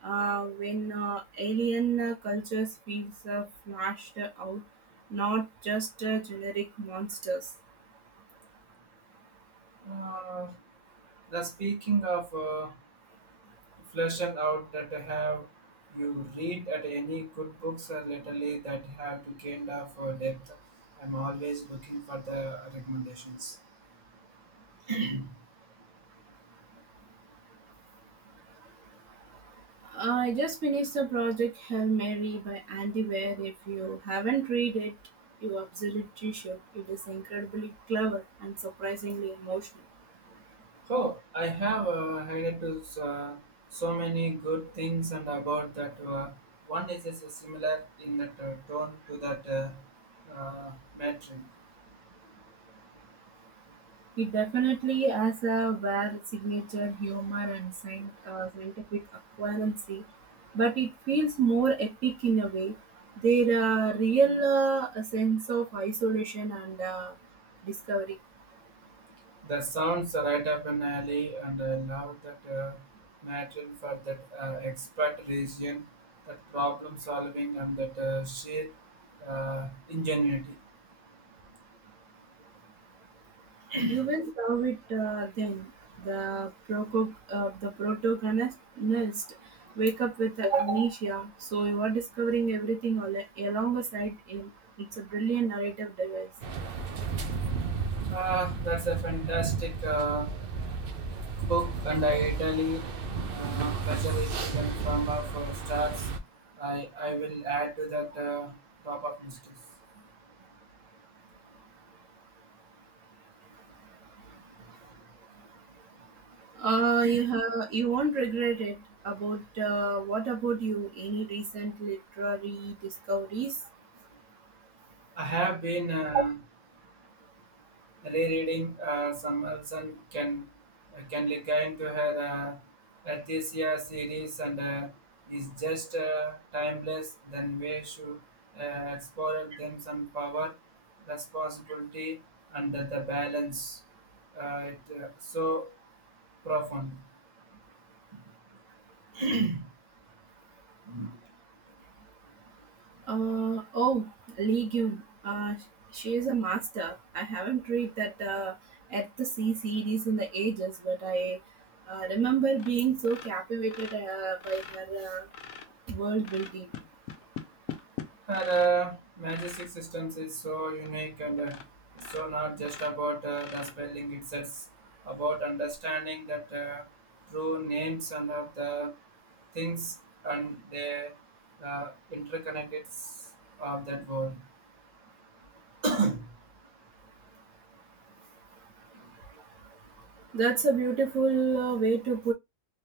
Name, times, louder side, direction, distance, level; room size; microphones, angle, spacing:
voice 1, 0.0-4.6 5.1-7.4 29.9-34.9 35.4-38.5 38.8-39.6 54.2-59.0 59.4-60.0 60.5-62.7 63.2-67.1 67.6-68.1 83.9-85.7 86.0-89.2 89.8-94.5 94.8-96.3 116.6-118.8 119.0-122.7 123.1-123.5 126.1-126.2 153.1-154.1 154.4-155.6 155.9-158.5 158.9-161.4 161.9-165.3 165.9-166.7 190.3-192.3, right 4 dB, 70° right, 1.2 m, -29 dB
voice 2, 9.8-10.5 11.3-12.7 13.9-15.5 15.9-20.4 21.0-23.5 24.9-25.3 40.9-43.4 43.7-46.3 46.7-49.8 50.3-51.4 69.4-72.8 73.2-75.8 76.3-78.7 79.2-80.5 83.7-84.0 98.1-100.3 101.5-102.8 103.3-106.0 106.6-108.5 108.8-109.5 117.0-117.1 125.2-126.3 128.0-130.4 130.9-132.6 133.0-134.9 135.3-138.2 138.6-140.5 141.1-142.2 142.5-143.8 144.3-145.7 146.4-147.0 149.1-149.6 150.9-151.1 168.3-171.6 172.1-174.5 175.1-176.9 177.3-178.9 179.5-179.9 180.2-181.1 181.6-182.8 183.6-184.4 185.8-186.2, right 2 dB, 30° right, 1.2 m, -32 dB
sound 1, 96.4-106.2, right 5 dB, 55° right, 0.7 m, -33 dB
Spider Call, 162.6-162.8 163.0-165.7 166.2-168.8 169.2-169.7 170.3-170.4 170.8-170.9 171.4-171.7 172.0-174.1 175.6-175.7, left 7 dB, 80° left, 1.1 m, -42 dB
3.6 x 3.3 x 2.8 m
omnidirectional pair, 1.4 m